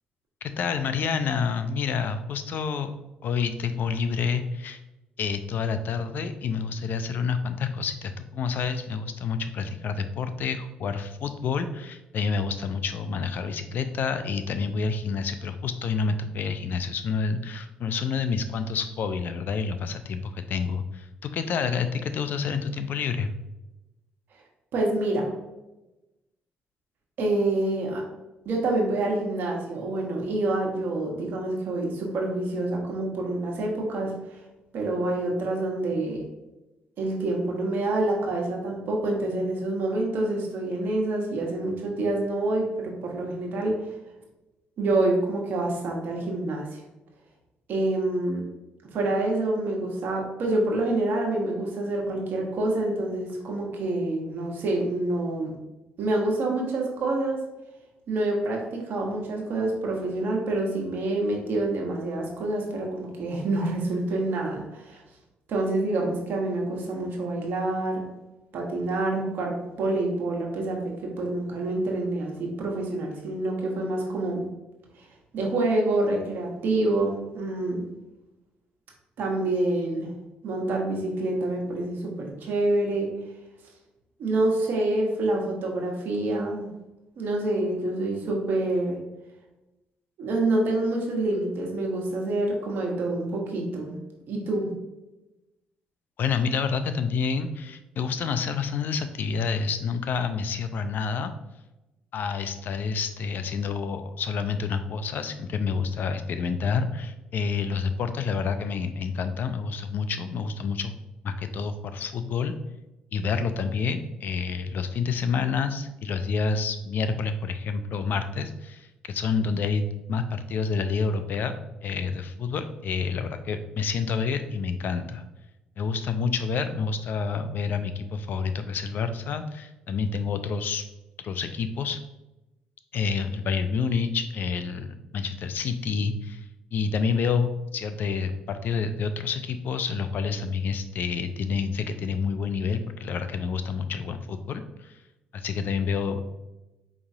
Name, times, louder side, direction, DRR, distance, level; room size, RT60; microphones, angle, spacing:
voice 1, 0.4-2.9 3.2-4.8 5.2-23.3 96.2-101.3 102.1-110.9 111.2-112.5 113.1-121.5 121.8-125.2 125.8-130.8 131.2-132.0 132.9-136.4 136.7-145.0 145.3-146.3, left 5 dB, 60° left, 10 dB, 0.4 m, -28 dB
voice 2, 24.7-25.3 27.2-28.0 28.4-34.4 34.7-36.2 37.0-43.8 44.8-46.8 47.7-48.5 48.9-55.5 56.0-57.4 58.1-65.0 65.5-68.0 68.5-70.8 71.2-74.5 75.0-75.1 75.3-77.8 79.2-80.1 80.4-83.1 84.2-86.7 87.2-89.0 90.2-93.9 94.3-94.7, right 2 dB, 65° right, 0 dB, 1.2 m, -27 dB
4.9 x 3.0 x 2.7 m, 1.0 s
supercardioid pair, 65°, 4 cm